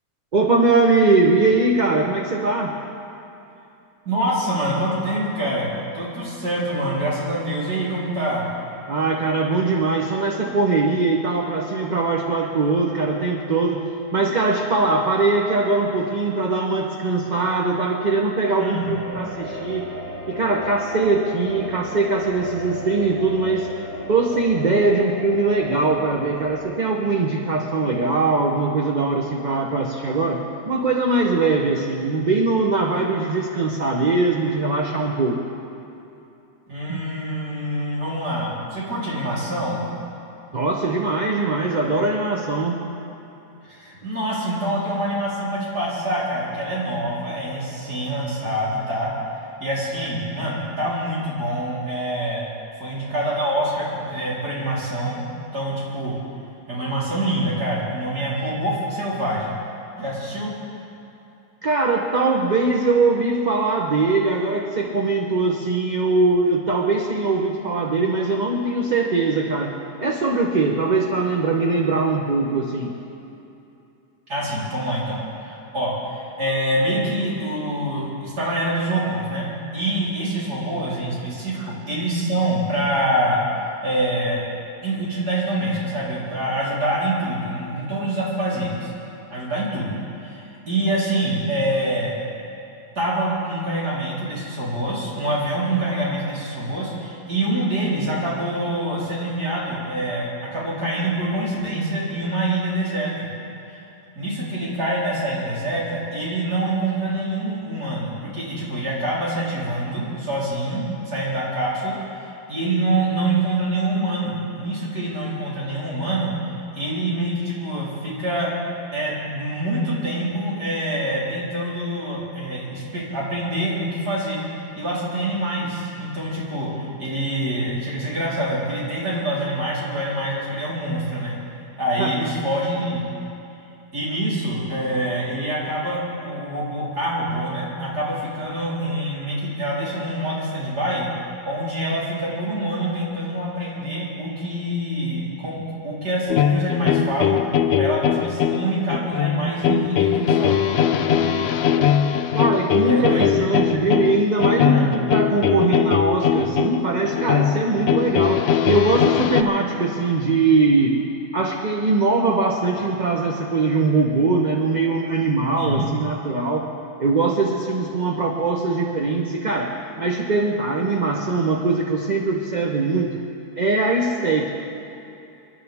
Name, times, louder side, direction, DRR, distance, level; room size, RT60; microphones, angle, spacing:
voice 1, 0.3-2.7 8.9-19.9 20.3-23.7 24.1-30.4 30.6-35.4 36.9-37.0 40.5-42.8 61.6-69.7 70.0-72.9 132.0-132.3 152.3-161.0 161.3-166.7 167.0-173.2 173.6-174.5, right 3 dB, 35° right, 0 dB, 0.9 m, -21 dB
voice 2, 4.1-8.5 18.6-18.9 36.7-39.8 43.6-49.1 49.6-52.4 52.8-55.2 55.5-56.2 56.7-59.6 60.0-60.5 74.3-83.4 83.8-84.4 84.8-88.9 89.3-89.9 90.2-92.2 93.0-103.3 104.2-116.3 116.7-118.5 118.9-124.4 124.8-131.4 131.8-133.0 133.9-141.1 141.4-147.4 147.8-150.6 152.8-153.3 153.7-153.8 154.6-154.9 165.6-165.9, right 1 dB, 75° right, -8 dB, 4.4 m, -25 dB
sound 1, 18.8-26.6, right 1 dB, 55° right, 4.7 m, -35 dB
sound 2, 146.3-159.4, left 9 dB, 85° left, 0.5 m, -20 dB
29.0 x 11.0 x 3.5 m, 2.8 s
omnidirectional pair, 1.7 m